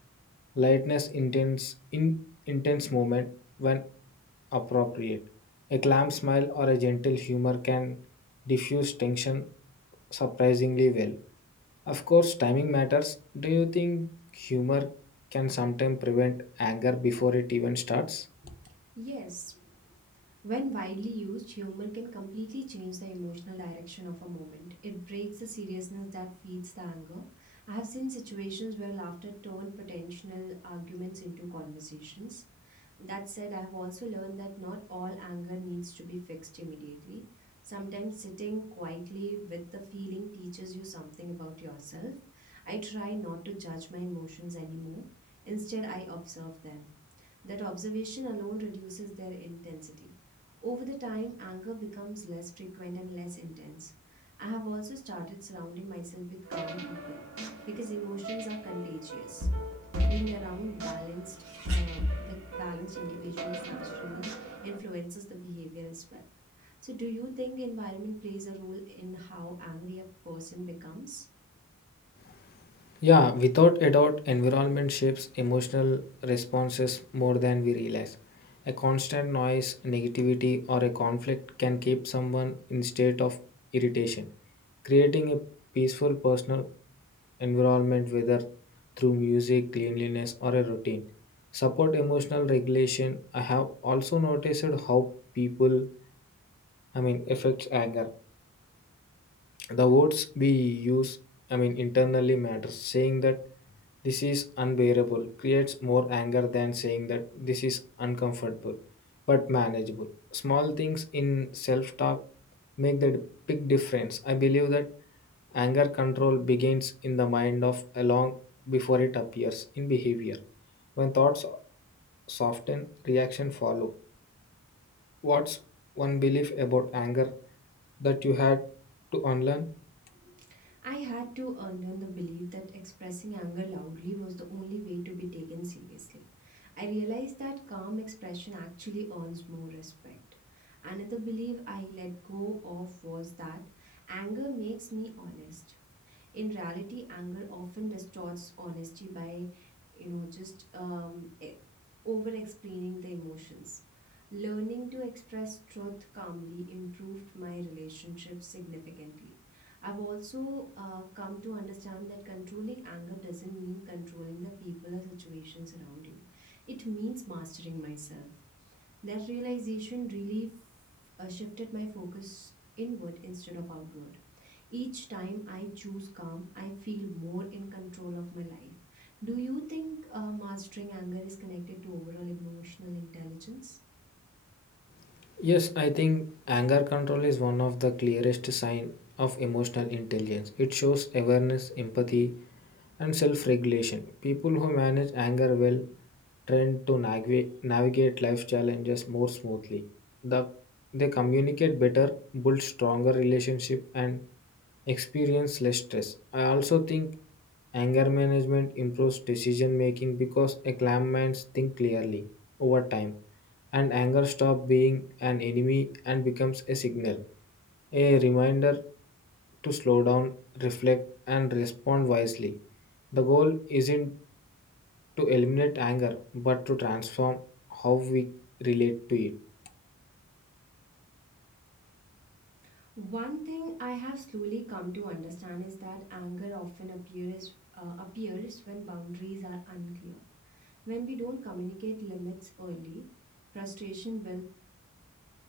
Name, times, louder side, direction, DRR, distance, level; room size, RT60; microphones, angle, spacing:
voice 1, 0.6-2.1 2.5-3.3 3.6-3.8 4.5-5.2 5.7-8.0 8.5-9.4 10.1-11.2 11.9-14.0 14.3-14.9 15.3-18.3 73.0-78.2 78.7-83.4 83.7-84.3 84.8-85.4 85.7-86.7 87.4-88.4 89.0-91.0 91.5-95.1 95.4-95.9 96.9-98.1 99.7-101.2 101.5-103.4 104.0-108.8 109.3-112.2 112.8-113.2 113.5-114.9 115.5-118.3 118.7-120.4 121.0-121.6 122.3-123.9 125.2-125.6 126.0-127.3 128.0-128.6 129.1-129.6 185.4-188.9 189.2-192.3 193.0-195.8 196.5-199.8 200.2-200.5 200.9-204.2 204.9-207.1 207.7-212.2 212.6-213.1 213.7-217.2 217.9-218.8 219.6-221.0 221.3-222.5 223.1-224.1 225.2-227.4 227.7-228.3 228.6-229.3, left 3 dB, 45° left, 10 dB, 0.3 m, -26 dB
voice 2, 19.0-19.6 20.4-37.2 37.7-45.0 45.4-46.9 47.2-50.1 50.6-57.2 57.8-59.5 60.0-61.4 61.6-66.2 66.6-71.3 130.1-140.2 140.5-145.8 146.1-149.7 150.0-151.5 152.0-153.8 154.1-168.3 169.0-170.5 171.2-172.5 172.8-174.1 174.4-183.8 232.6-240.2 240.6-243.0 243.5-244.4, right 1 dB, 40° right, 1 dB, 0.9 m, -40 dB
sound 1, 56.5-64.8, equal, 65° right, 0.9 m, -35 dB
4.1 x 2.1 x 3.7 m, 0.40 s
head